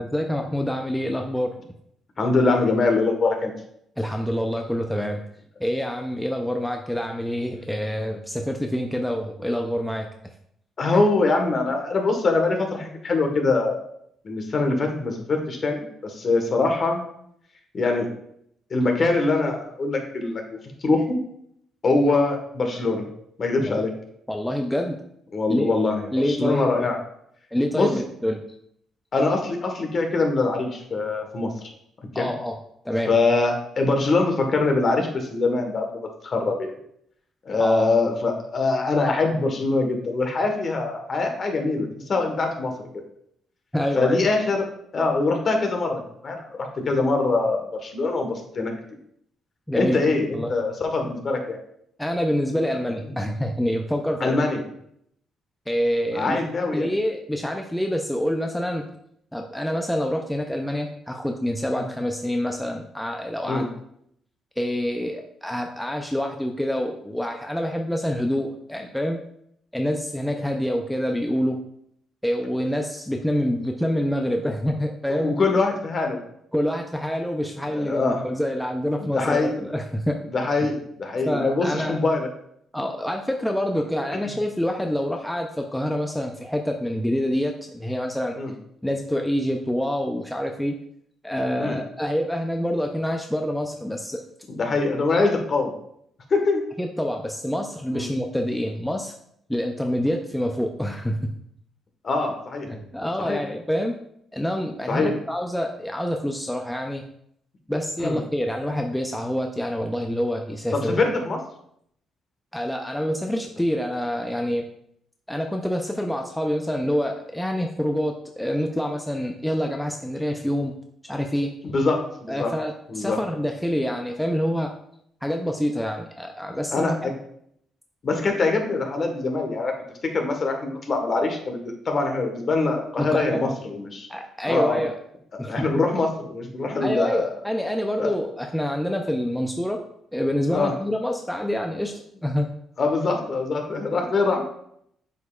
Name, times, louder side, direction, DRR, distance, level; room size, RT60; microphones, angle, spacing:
voice 1, 0.0-1.6 4.0-5.2 5.6-10.1 23.6-23.8 24.3-25.0 25.5-25.7 26.1-26.9 27.5-28.4 32.1-32.6 32.8-33.1 37.6-37.9 43.7-44.2 49.7-50.5 52.0-54.4 55.7-56.4 56.7-58.8 59.3-63.6 64.6-69.2 69.7-71.6 72.2-75.3 76.5-80.2 80.6-80.7 81.2-82.0 82.7-88.4 88.8-90.8 91.2-94.2 95.2-95.3 96.8-99.1 99.5-101.3 102.7-104.0 104.3-107.0 107.7-111.1 112.5-114.6 115.3-120.7 121.0-121.5 122.3-124.7 125.2-126.9 133.0-133.5 134.1-134.9 135.4-135.7 136.8-139.8 140.1-142.5, equal, 5° left, 3 dB, 0.5 m, -26 dB
voice 2, 2.2-3.5 10.8-13.8 14.2-17.0 17.7-18.1 18.7-21.2 21.8-23.1 23.4-23.9 25.3-27.0 27.7-27.9 29.1-31.5 32.1-32.3 33.1-36.7 37.4-42.7 44.0-44.6 44.9-48.7 49.7-51.6 53.0-53.1 54.2-54.6 56.1-56.9 61.7-61.9 63.5-63.7 75.1-76.2 77.7-78.2 79.1-79.5 80.3-82.3 88.4-88.5 91.6-91.8 94.5-95.7 96.3-96.6 97.9-98.0 102.0-102.7 103.2-103.4 104.9-105.1 108.0-108.2 110.7-111.4 121.7-122.5 122.9-123.2 126.7-127.1 128.0-129.7 130.1-134.1 134.5-134.8 135.4-137.3 138.0-138.1 140.5-140.7 142.8-144.4, left 3 dB, 45° left, 3 dB, 1.3 m, -23 dB
8.0 x 4.9 x 2.4 m, 0.71 s
cardioid pair, 90°, 0 cm